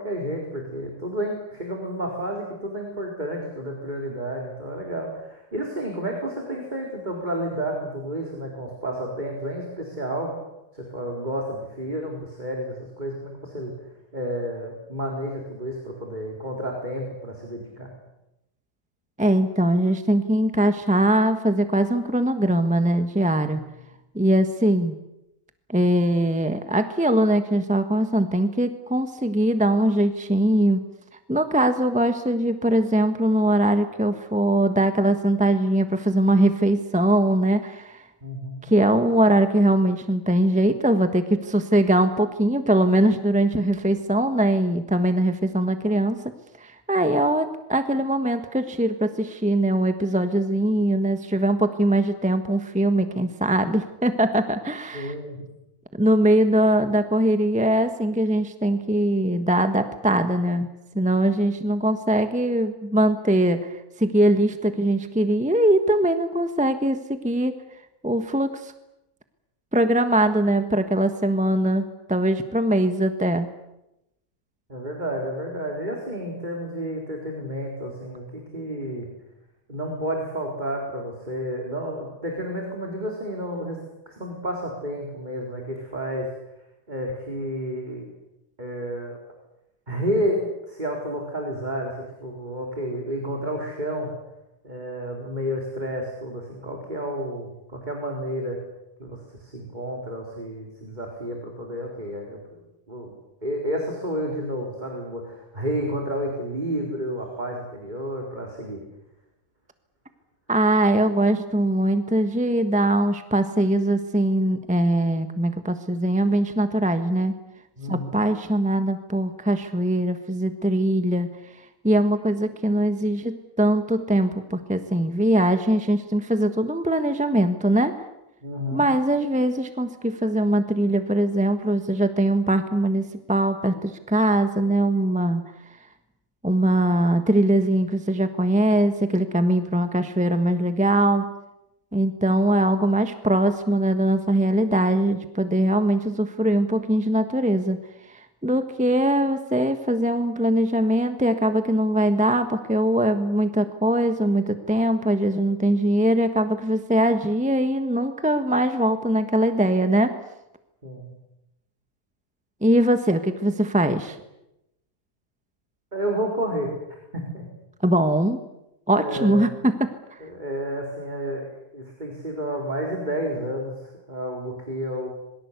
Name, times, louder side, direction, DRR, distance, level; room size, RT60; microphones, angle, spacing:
voice 1, 0.0-10.3 10.7-13.7 14.1-17.9 23.5-23.7 38.2-38.7 54.9-55.4 74.7-79.1 79.7-83.8 84.1-86.3 86.9-88.1 88.6-89.2 89.9-90.4 90.7-94.1 94.6-98.6 99.0-102.6 102.9-103.1 103.4-108.8 117.8-118.2 126.4-126.5 128.4-128.8 160.8-161.1 165.9-166.7 167.1-167.4 168.9-169.5 170.2-175.1, equal, 30° right, 0 dB, 4.4 m, -30 dB
voice 2, 19.2-23.6 24.1-24.9 25.7-30.8 31.3-38.0 38.6-46.2 46.6-55.1 56.0-60.7 60.9-67.5 68.0-68.7 69.7-73.5 110.5-117.3 117.9-121.3 121.8-127.9 128.7-135.4 136.4-141.2 141.9-147.8 148.1-160.1 162.6-164.2 167.8-168.4 168.9-169.9, right 1 dB, 5° right, 9 dB, 1.2 m, -21 dB
26.5 x 22.5 x 8.3 m, 0.89 s
omnidirectional pair, 1.6 m